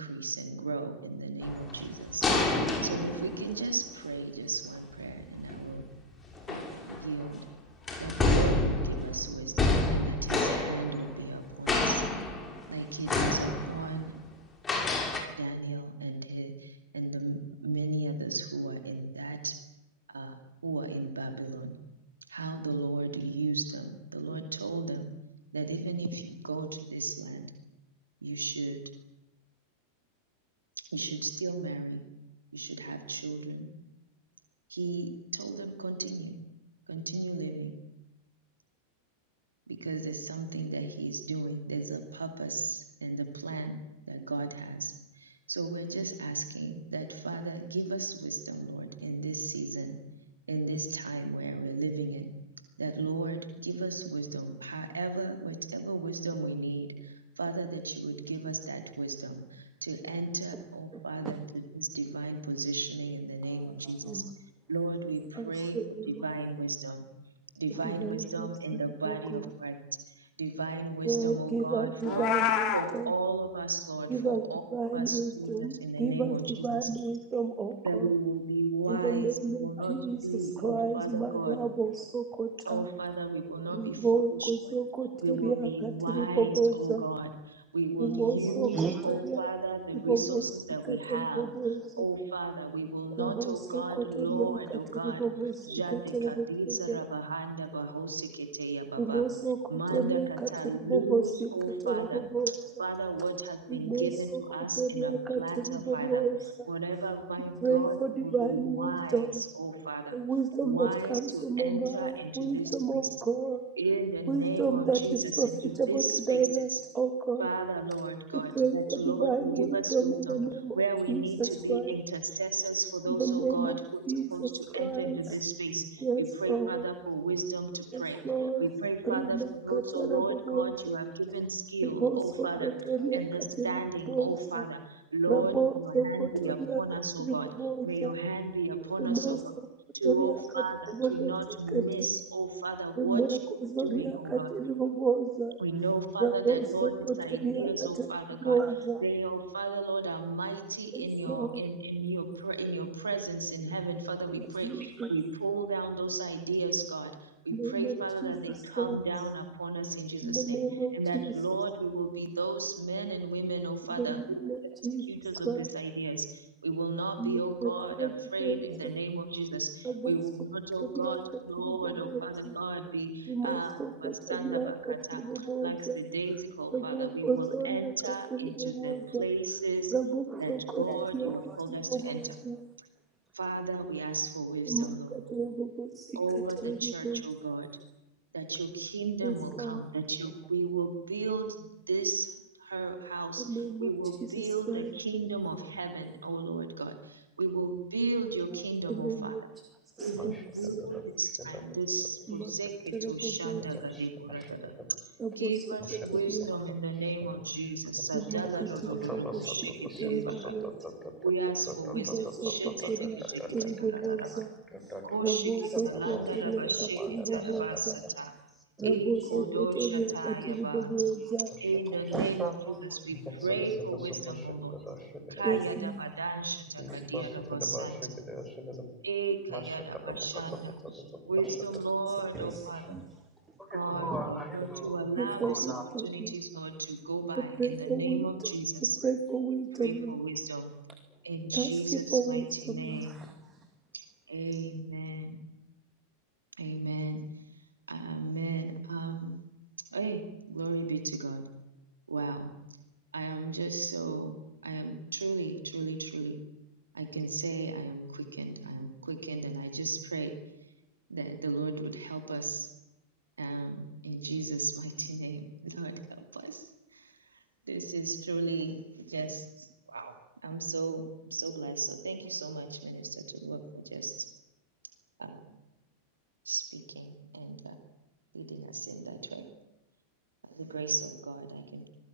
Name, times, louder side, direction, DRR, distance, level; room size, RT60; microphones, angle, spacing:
voice 1, 0.0-5.9 6.5-7.4 8.0-12.0 12.7-14.2 15.3-19.6 20.1-21.8 22.3-25.1 25.5-27.5 28.2-28.9 30.8-32.0 32.5-33.7 34.7-36.4 36.9-37.8 39.7-43.8 44.1-50.0 50.5-52.3 52.8-64.2 64.7-65.8 66.1-67.1 67.6-69.8 70.2-72.3 72.7-74.6 74.9-76.9 77.8-81.6 82.6-84.1 84.3-84.7 85.2-91.5 92.0-95.3 95.7-99.2 99.7-102.5 102.8-106.2 106.7-110.2 110.6-113.1 113.8-116.8 117.4-120.4 120.7-123.8 124.3-128.2 128.6-132.7 133.1-137.5 137.8-139.4 139.9-143.4 143.8-144.5 145.6-148.6 149.0-160.6 160.9-164.4 165.1-179.9 180.4-182.3 183.3-185.2 186.1-187.7 188.3-192.3 192.6-199.4 200.0-204.7 205.4-210.5 211.2-213.4 213.8-214.4 215.0-215.5 215.8-218.3 218.8-220.9 221.6-224.8 225.3-228.0 229.0-230.7 231.3-233.0 233.7-239.0 239.8-240.7 241.2-243.2 243.9-244.0 244.3-245.4 246.6-247.2 247.9-249.4 249.9-251.4 252.1-252.5 253.1-256.4 256.9-260.3 261.1-262.7 263.4-267.1 267.7-270.1 270.4-274.3 275.2-275.4 276.5-277.7 278.3-279.5 280.5-281.9, right 4 dB, 75° right, 7 dB, 2.4 m, -34 dB
sound 1, 1.4-3.9 5.4-5.6 6.3-7.3 7.9-11.4 11.7-12.7 13.1-14.0 14.6-15.2, left 2 dB, 15° left, 6.4 m, -29 dB
voice 2, 65.4-66.2 67.8-68.5 69.1-69.4 71.0-73.1 74.1-74.4 74.7-78.1 78.9-82.9 83.7-87.0 88.0-89.5 89.9-90.6 90.9-92.0 93.2-97.0 99.0-101.5 101.8-102.5 103.7-104.4 104.8-106.7 107.6-109.4 110.1-113.6 114.3-117.5 118.3-120.8 121.1-121.9 123.2-123.8 124.1-125.4 126.0-126.9 127.9-128.6 129.0-131.0 132.0-133.8 134.1-134.6 135.3-136.8 137.2-138.1 139.0-139.4 140.0-142.1 143.0-145.6 146.2-148.1 148.4-149.0 150.9-151.6 154.6-155.1 157.5-158.0 158.2-158.3 158.8-159.0 160.2-161.3 164.0-165.1 165.4-165.7 167.2-167.7 168.0-168.1 168.4-168.6 168.8-168.9 169.8-170.1 170.9-171.2 171.6-172.5 173.3-176.0 176.7-179.2 179.9-181.6 181.8-182.6 184.7-187.2 189.2-189.8 193.4-193.9 194.4-194.9 198.8-199.4 200.0-200.7 202.3-202.5 202.9-203.6 205.2-206.5 208.1-209.5 209.8-210.7 211.9-213.2 213.5-214.5 215.2-216.7 217.0-218.0 218.8-221.5 222.1-222.8 225.4-225.9 230.5-230.6 232.3-232.6 232.9-233.0 234.1-234.2 235.2-236.3 237.4-238.5 239.0-240.2 241.5-243.3, right 5 dB, 20° right, 6 dB, 2.4 m, -32 dB
Meow, 72.0-72.8, left 10 dB, 40° left, 3.6 m, -27 dB
voice 3, 203.6-204.1 204.4-204.5 205.9-206.0 207.6-207.7 208.9-209.5 209.8-210.9 211.2-211.3 211.8-213.7 214.7-215.0 215.7-218.0 218.8-218.9 221.5-221.6 223.1-223.3 224.2-225.1 226.8-228.8 229.5-230.4 230.9-231.0 232.8-232.9 233.6-235.1 235.4-235.9, equal, ahead, 4 dB, 6.7 m, -41 dB
27.0 x 19.5 x 9.0 m, 0.94 s
figure-of-eight pair, 90°, 0 cm